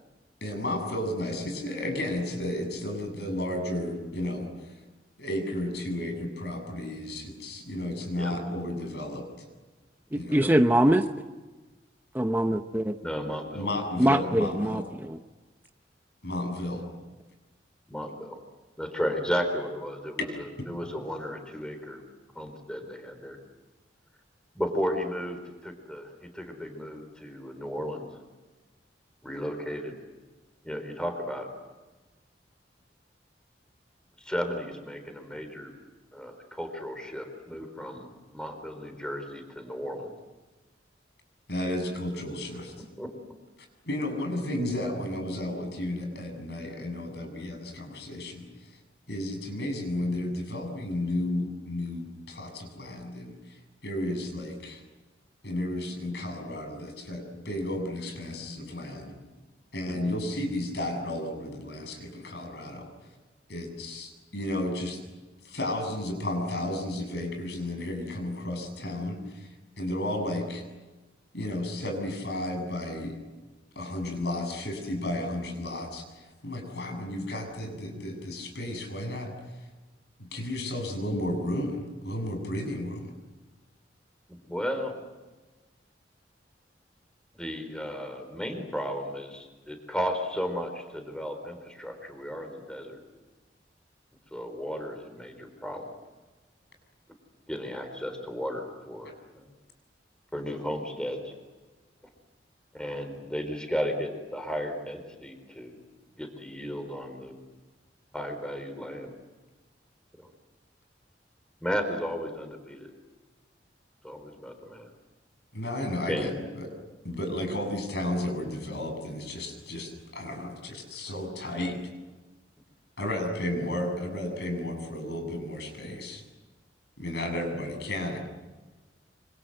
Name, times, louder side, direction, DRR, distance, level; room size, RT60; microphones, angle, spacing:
voice 1, 0.4-4.7 5.2-9.5 10.1-10.4 13.5-14.9 16.2-16.9 41.5-42.7 43.9-48.8 49.1-54.8 55.4-59.1 59.7-62.9 63.5-65.0 65.4-70.6 71.3-73.2 73.8-79.3 80.2-81.8 82.0-83.1 115.5-116.7 117.0-121.8 123.0-126.2 127.0-128.2, left 1 dB, 65° left, 5 dB, 7.4 m, -33 dB
voice 2, 10.1-11.1 12.1-13.0 14.0-15.2, right 1 dB, 10° right, 7 dB, 0.8 m, -23 dB
voice 3, 13.0-13.7 17.9-18.4 18.8-22.0 22.3-23.4 24.5-28.1 29.2-29.9 30.6-31.5 34.2-35.7 36.1-40.1 43.0-43.1 59.9-60.1 84.3-84.9 87.3-93.0 94.3-95.9 97.5-99.5 100.3-101.3 102.7-105.7 106.2-107.4 108.1-109.1 110.2-110.3 111.6-112.9 114.0-114.9 116.1-116.5, equal, 5° left, 6 dB, 4.2 m, -34 dB
26.5 x 26.0 x 7.9 m, 1.2 s
head